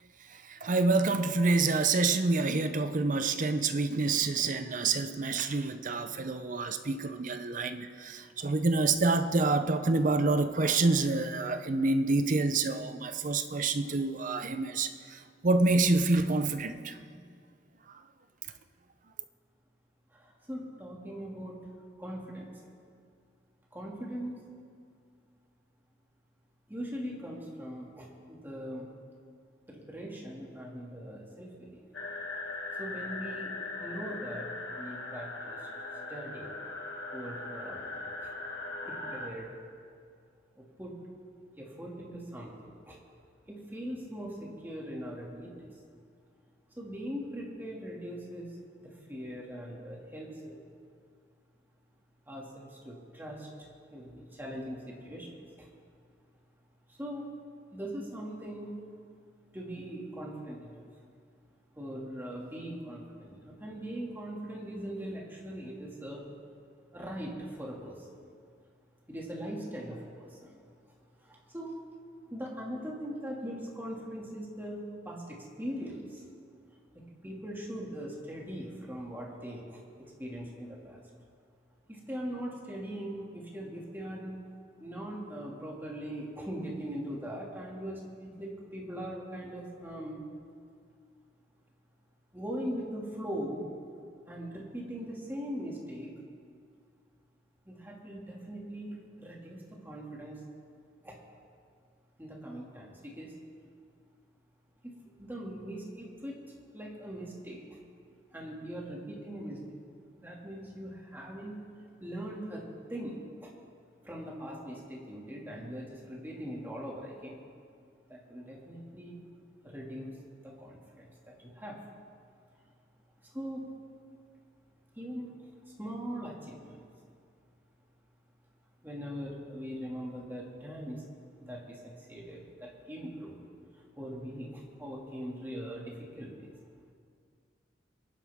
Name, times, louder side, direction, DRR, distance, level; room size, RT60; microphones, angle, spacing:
voice 1, 0.5-17.0, right 3 dB, 45° right, 9 dB, 0.7 m, -27 dB
voice 2, 20.1-21.6 22.0-22.5 23.7-24.4 26.7-28.9 29.7-31.8 32.8-35.7 36.1-36.6 37.1-38.3 38.8-39.5 40.6-41.0 41.6-43.0 43.5-45.7 46.8-48.5 48.8-50.6 52.3-53.5 53.9-55.7 57.0-57.3 57.7-58.8 59.5-60.9 61.7-66.2 66.9-68.1 69.1-70.6 71.2-71.8 72.3-76.2 77.2-81.0 81.9-84.4 84.8-90.2 92.3-93.6 94.3-96.1 97.7-100.4 101.0-101.2 102.2-103.3 104.8-104.9 105.2-106.4 106.7-107.6 108.3-109.8 110.2-111.6 112.0-113.5 114.0-117.4 118.1-119.2 119.6-120.2 120.4-121.8 123.2-123.7 125.0-125.3 125.6-126.8 128.8-131.0 131.4-133.4 134.0-136.5, equal, 10° right, -3 dB, 2.3 m, -41 dB
sound 1, 31.9-39.3, left 2 dB, 80° left, 1.8 m, -39 dB
24.0 x 11.0 x 3.6 m, 2.2 s
head